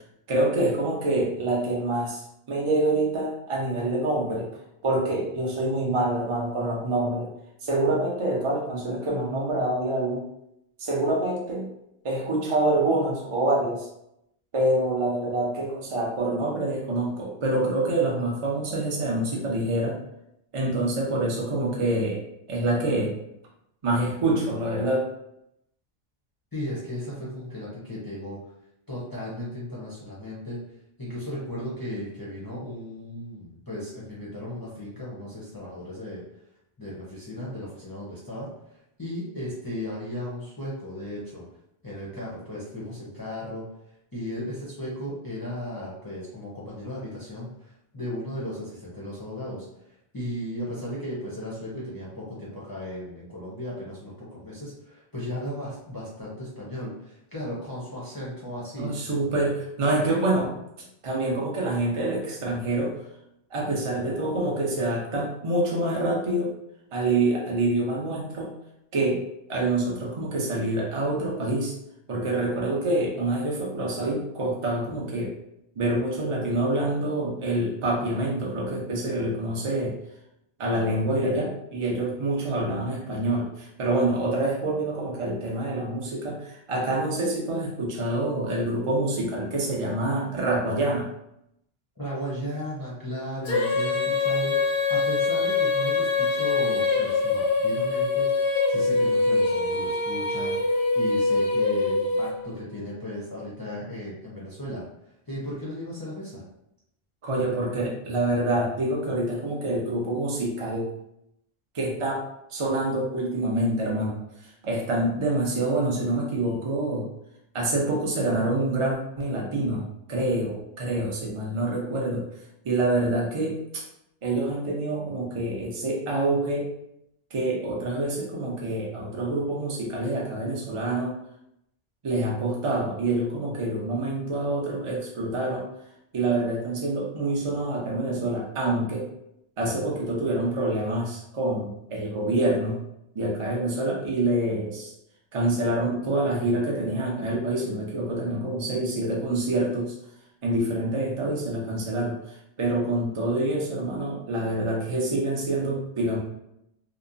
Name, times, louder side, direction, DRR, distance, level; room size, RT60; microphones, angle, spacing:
voice 1, 0.3-4.5 4.8-7.3 7.6-10.2 10.8-11.7 12.0-13.9 14.5-20.0 20.5-22.2 22.5-23.1 23.8-25.0 58.8-60.5 61.0-62.9 63.5-66.5 66.9-68.5 68.9-69.2 69.5-71.7 72.1-75.3 75.8-79.9 80.6-91.1 107.2-110.9 111.7-112.2 112.5-114.1 114.4-117.1 117.5-122.2 122.6-123.8 124.2-126.7 127.3-131.1 132.0-135.6 136.1-139.1 139.6-142.8 143.1-144.9 145.3-149.9 150.4-156.2, right 2 dB, 35° right, -2 dB, 0.6 m, -26 dB
voice 2, 26.5-28.4 28.9-30.6 31.0-36.2 36.8-38.5 39.0-41.4 41.8-43.7 44.1-59.1 92.0-106.4, equal, 25° left, -7 dB, 0.6 m, -36 dB
Female singing, 93.4-102.6, left 3 dB, 70° left, 0.8 m, -24 dB
2.9 x 2.1 x 2.5 m, 0.79 s
omnidirectional pair, 1.1 m